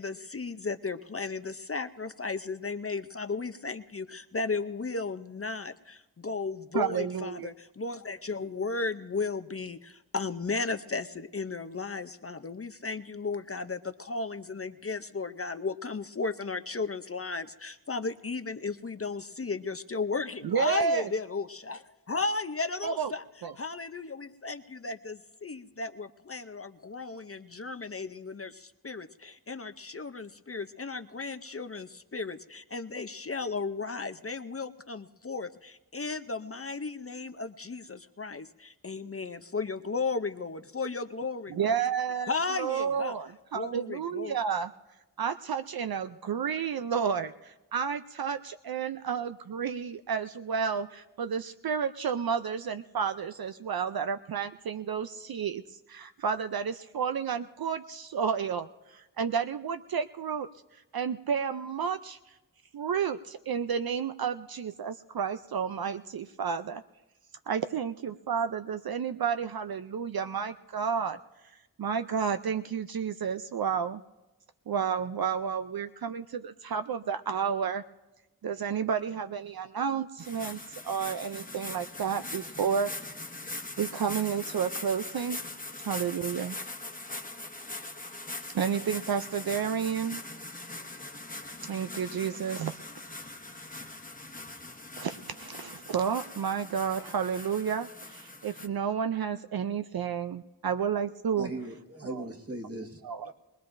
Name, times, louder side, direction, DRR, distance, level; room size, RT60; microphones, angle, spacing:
voice 1, 0.0-23.2 23.6-41.8 42.3-43.1 43.5-44.4, left 4 dB, 35° left, 10 dB, 0.6 m, -35 dB
voice 2, 6.7-7.5 20.4-21.1 22.8-23.1 23.4-23.5 41.5-42.3 42.6-44.7 45.2-55.6 55.9-60.5 60.9-62.2 62.7-66.8 67.5-71.2 71.8-74.0 74.7-77.8 78.4-82.9 83.8-85.4 85.8-86.6 88.5-90.2 90.5-90.6 91.7-92.8 95.0-101.5 102.0-102.2 103.0-103.3, right 7 dB, 70° right, 9 dB, 0.5 m, -31 dB
sound 1, 80.2-98.7, left 2 dB, 20° left, 1.0 m, -41 dB
voice 3, 101.4-103.3, right 1 dB, 40° right, 3 dB, 1.8 m, -39 dB
22.5 x 20.0 x 2.6 m, 1.0 s
wide cardioid pair, 55°, 38 cm